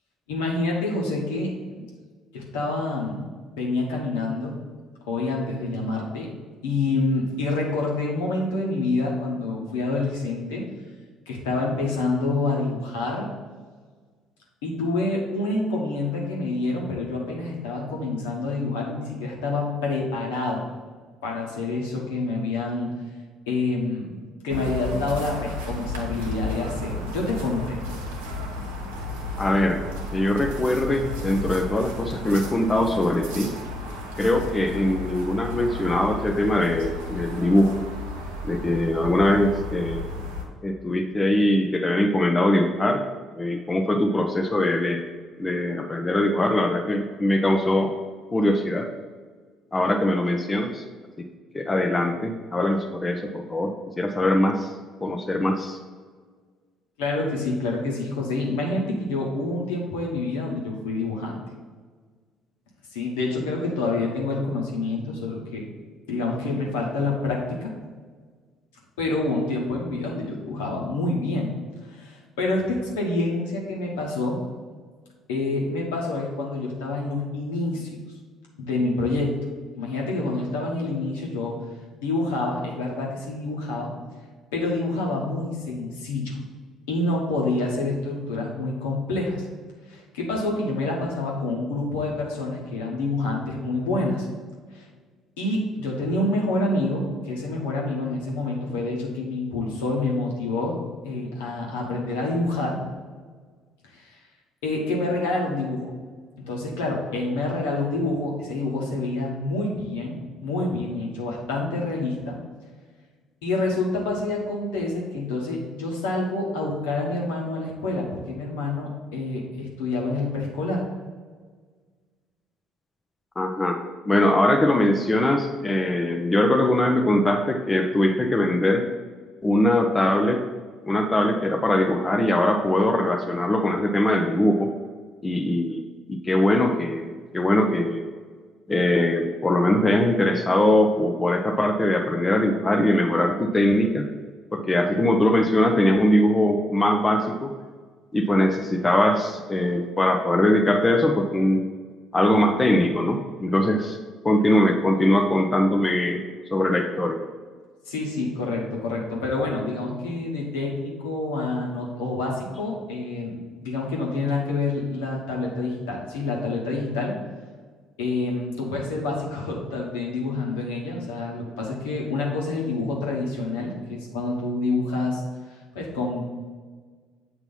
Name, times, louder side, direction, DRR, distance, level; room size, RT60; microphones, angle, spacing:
voice 1, 0.3-1.9 2.3-3.3 3.6-4.6 5.0-6.3 6.6-10.6 11.3-13.3 14.6-20.6 21.2-22.9 23.5-24.2 24.4-27.8 57.0-61.4 62.9-65.6 66.1-67.7 69.0-71.5 71.9-74.4 75.3-77.9 78.6-79.3 79.8-81.5 82.0-83.9 84.5-86.4 86.9-89.4 89.9-94.3 94.7-94.9 95.4-100.7 101.0-102.8 103.9-104.1 104.6-105.9 106.5-110.2 110.4-112.4 113.4-120.8 157.9-167.1 168.0-175.2 175.7-176.3, left 2 dB, 75° left, -1 dB, 1.2 m, -27 dB
sound 1, 24.5-40.4, left 2 dB, 75° right, 1.0 m, -33 dB
voice 2, 29.4-29.8 30.1-33.5 34.2-37.8 38.4-40.0 40.6-43.0 43.3-45.1 45.4-48.0 48.3-48.9 49.7-50.8 51.2-51.3 51.5-54.7 55.0-55.8 123.4-123.8 124.1-128.9 129.4-130.4 130.9-134.7 135.2-135.8 136.1-138.0 138.7-144.1 144.5-147.5 148.1-151.6 152.1-154.0 154.2-156.2 156.5-157.2, left 1 dB, 25° left, 4 dB, 0.6 m, -21 dB
8.0 x 2.9 x 5.5 m, 1.5 s
figure-of-eight pair, 55°, 0 cm